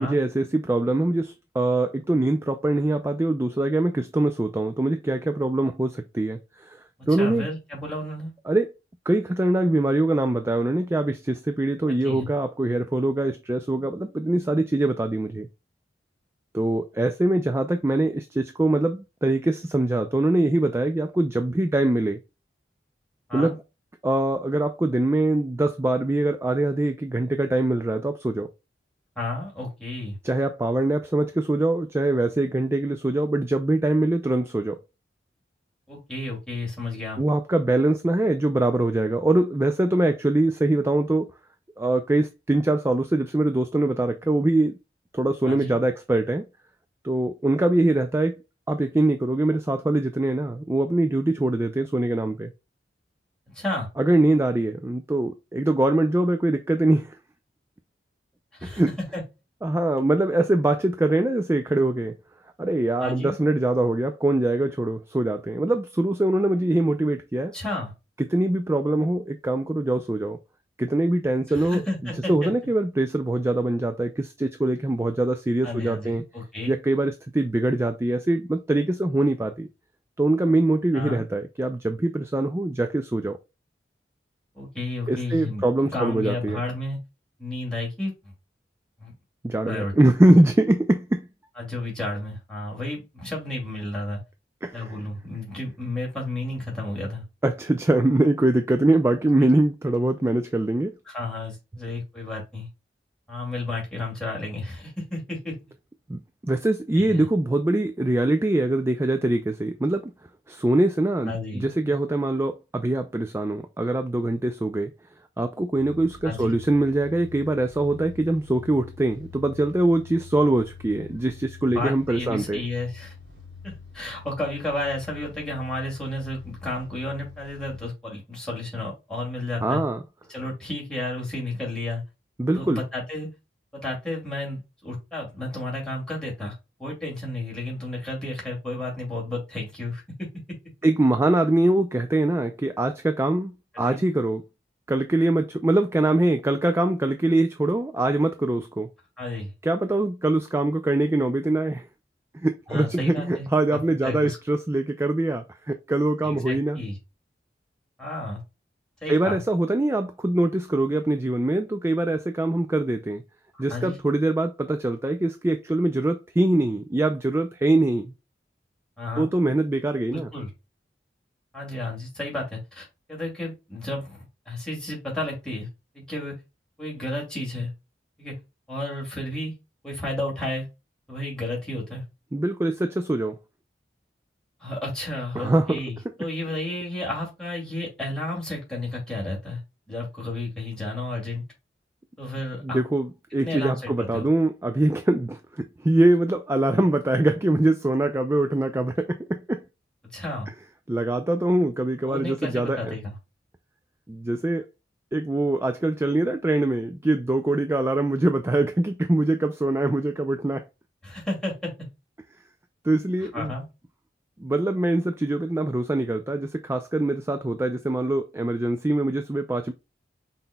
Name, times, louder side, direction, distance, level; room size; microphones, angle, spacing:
voice 1, 0.0-7.5 8.5-8.7 9.1-15.5 16.5-22.2 23.3-23.5 24.0-28.5 30.2-34.8 37.2-41.3 41.8-44.7 45.1-46.4 47.0-48.4 48.7-52.5 54.0-57.1 58.6-58.9 59.6-62.1 62.6-67.5 68.2-70.4 70.8-71.8 72.3-76.2 76.7-79.7 80.2-83.4 85.1-86.6 89.4-91.3 94.6-95.0 97.4-100.9 106.1-110.1 110.5-114.9 115.4-122.6 129.6-130.0 132.4-132.8 140.8-144.4 144.9-148.9 149.6-151.9 152.3-156.8 159.1-163.2 163.6-168.1 169.2-170.3 182.3-183.4 185.4-185.8 192.6-199.6 200.9-202.9 204.1-204.7 205.1-210.6 212.8-213.5 214.4-219.7, right 2 dB, 15° right, 0.3 m, -23 dB
voice 2, 7.0-8.3 11.9-12.3 23.3-23.5 29.2-30.2 35.9-37.2 45.4-45.8 53.5-53.9 58.5-59.2 63.0-63.3 67.5-67.9 71.5-72.5 75.6-76.7 80.9-81.2 84.5-85.6 85.9-87.0 87.4-88.3 89.0-89.1 89.7-89.9 90.2-90.3 91.6-94.2 94.7-97.2 101.1-102.7 103.3-105.6 107.0-107.2 111.3-111.9 116.2-116.5 121.7-123.1 123.6-129.8 130.3-132.0 132.5-133.3 133.7-140.3 143.7-144.0 149.2-149.5 152.7-154.4 156.2-157.0 158.0-158.4 159.0-159.4 163.7-164.0 169.0-169.3 170.1-170.5 171.5-175.7 175.9-176.4 176.8-177.7 178.2-178.3 178.7-179.6 179.8-180.7 181.1-182.0 184.6-189.6 189.9-191.4 192.2-192.8 193.4-194.3 200.1-200.5 202.0-203.2 211.0-211.7 213.3-213.7, left 2 dB, 5° left, 2.3 m, -32 dB
sound 1, 115.7-127.9, left 5 dB, 80° right, 2.5 m, -45 dB
5.8 x 4.0 x 2.2 m
head